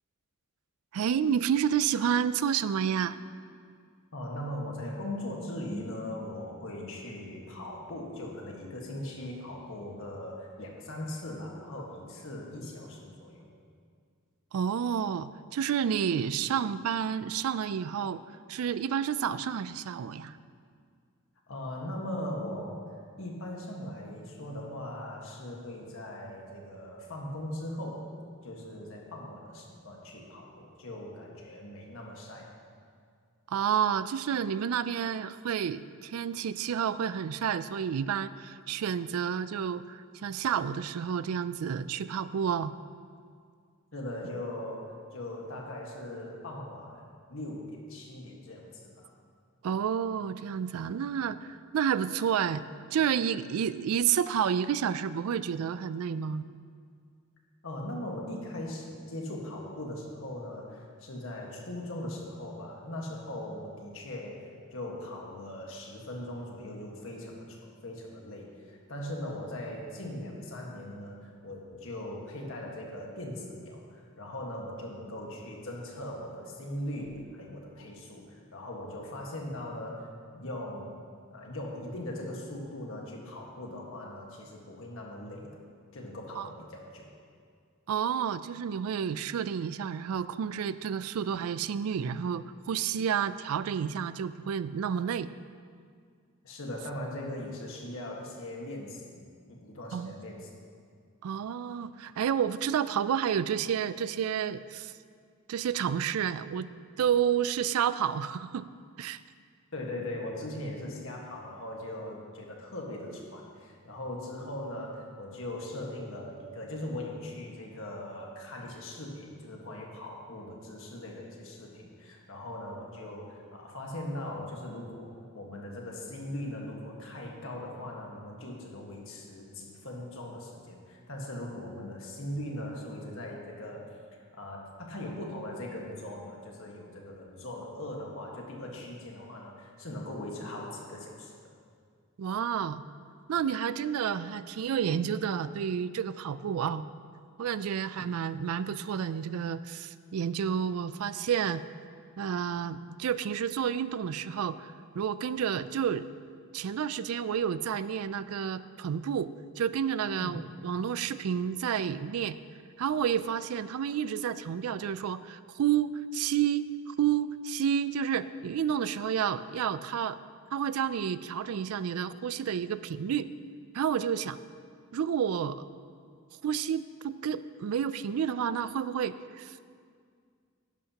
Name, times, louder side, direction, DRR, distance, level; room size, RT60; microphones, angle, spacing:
voice 1, 0.9-3.2 14.5-18.2 18.5-20.4 33.5-42.7 49.6-52.6 52.9-56.4 86.4-86.5 87.9-95.3 99.9-100.1 101.2-104.9 105.5-106.7 107.0-108.7 109.0-109.2 142.2-142.8 143.3-146.9 147.4-151.6 152.2-156.1 156.5-162.4 162.8-170.2 170.5-173.3 173.7-174.4 174.9-175.6 176.4-179.6, right 8 dB, 75° right, 14 dB, 0.3 m, -30 dB
voice 2, 4.1-13.5 21.5-28.1 28.4-32.5 43.9-49.1 57.6-67.6 67.8-80.9 81.3-85.6 85.9-87.1 96.4-100.5 109.7-133.9 134.3-141.3 160.2-160.4, left 1 dB, 65° left, -1 dB, 1.5 m, -40 dB
11.0 x 11.0 x 2.9 m, 2.1 s
head